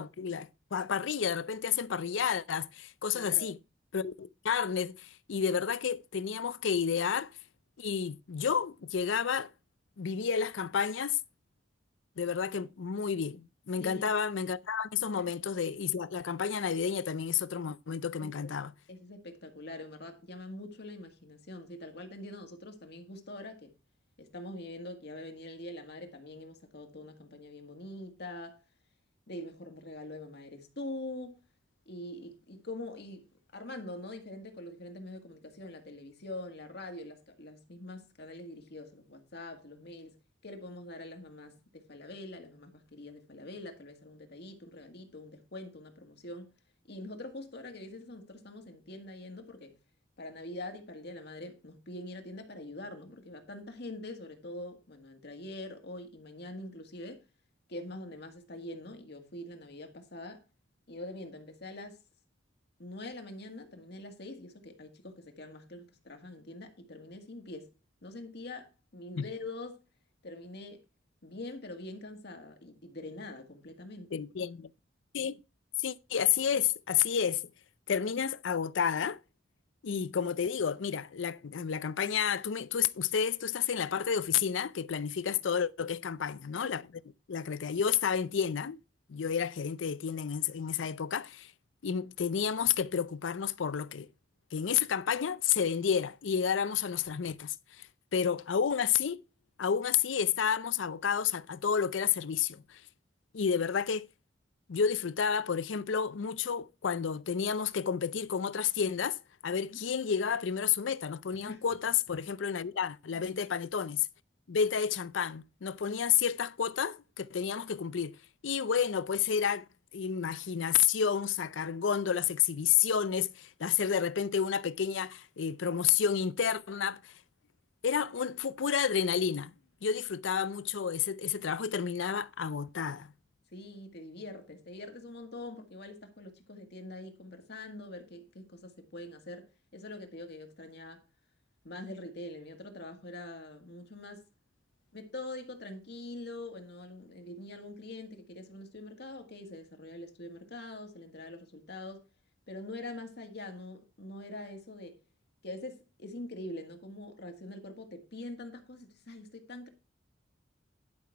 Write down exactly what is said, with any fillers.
la pa- parrilla, de repente hacen parrilladas, cosas Claro. así, pero carnes, y de verdad que teníamos que idear, y yo llegaba, vivía las campañas, de verdad que muy bien. Me Sí, encantaba, me encantaban esos momentos de, y la, la campaña navideña también es otro momento que me eso, encantaba. eso es espectacular, en verdad llama mucho la imaginación, sí, tal cual te entiendo nosotros también justo ahora que estamos viviendo que ya va a venir el Día de la Madre, también hemos sacado toda una campaña bien bonita, de el mejor regalo de mamá eres tú, y, y, y cómo, y armando, ¿no? Diferente con los diferentes medios de comunicación, la televisión, la radio, las, ca- las mismas canales dirigidos, los WhatsApp, los mails, ¿qué le podemos dar a las mamás de Falabella, a las mamás más queridas de Falabella? Tal vez algún detallito, un regalito, un descuento, una promoción. Y nosotros justo ahora que dices eso, nosotros estamos en tienda yendo porque para Navidad y para el Día de la Madre nos piden ir a tienda para ayudarnos, porque va tanta gente, sobre todo, bueno, entre ayer, hoy y mañana inclusive, que es más donde más está lleno, y yo fui la Navidad pasada, y no te miento, empecé a las nueve de la mañana, terminé a las seis y eso que hay chicos que se quedan más que los que trabajan en tienda, y terminé sin pies. No sentía mis dedos, terminé bien, pero bien cansada y, y drenada Te completamente. entiendo. Sí, sí, así es, así es. Terminas agotada y como te digo, mira, la, la campaña, tú, me- tú es- ustedes, tú estás en la parte de oficina que planificas todo lo que es campaña, ¿no? La, la creatividad. Yo estaba en tienda, yo era gerente de tienda en, es- en esa época y teníamos que preocuparnos por lo que, que en esa campaña se vendiera y llegáramos a nuestras metas. Pero aún así, aún así estábamos abocados a a todo lo que era servicio. Y de verdad que yo disfrutaba, por ejemplo, mucho cuando teníamos que competir con otras tiendas a ver quién llegaba primero a su meta. Nos ponían cuotas, por ejemplo, en Navidad, la venta de panetones, venta de champán. Nos ponían ciertas cuotas que teníamos que cumplir. Y bueno, pues era imaginación, sacar góndolas, exhibiciones, hacer de repente una pequeña eh, promoción interna. Era un, fu- pura adrenalina. Yo disfrutaba mucho ese, ese trabajo y terminaba agotada. Sí, te diviertes, te diviertes un montón porque igual estás con los chicos de tienda ahí conversando, ver qué, qué cosas se pueden hacer. Eso es lo que te digo que yo extrañaba más del retail. En mi otro trabajo era mucho más metódico, tranquilo. Bueno, algún- eh, venía algún cliente que quería hacer un estudio de mercado, ok, se desarrollaba el estudio de mercado, se le entregaba los resultados, pero no era más allá, no, no era eso de que a veces es increíble, ¿no? Cómo reacciona el cuerpo, te piden tantas cosas y tú dices, ay, estoy tan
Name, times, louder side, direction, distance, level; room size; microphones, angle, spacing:
voice 1, 0.0-3.6 3.9-7.3 7.8-9.5 10.0-11.2 12.2-18.7 69.2-69.3 74.1-74.7 75.1-75.4 75.8-77.5 77.9-79.2 79.8-87.0 87.3-88.8 89.1-91.5 91.8-94.1 94.5-97.9 98.1-99.2 99.6-102.8 103.3-104.1 104.7-114.1 114.5-118.2 118.4-119.7 119.9-127.0 127.8-129.5 129.8-133.1, left 7 dB, 80° left, 0.5 m, -30 dB
voice 2, 3.1-3.5 13.8-14.1 15.2-15.3 18.2-18.3 18.9-23.7 24.2-28.6 29.3-31.4 31.9-33.3 33.5-40.2 40.4-46.5 46.9-49.7 50.2-57.2 57.7-60.4 60.9-62.0 62.8-67.7 68.0-69.8 70.2-70.8 71.2-74.2 85.2-85.4 109.5-109.8 111.4-111.6 113.1-113.4 133.5-141.0 141.6-144.2 144.9-152.0 152.5-155.0 155.4-159.7, left 2 dB, 60° left, 1.9 m, -44 dB
11.5 x 5.9 x 4.6 m
head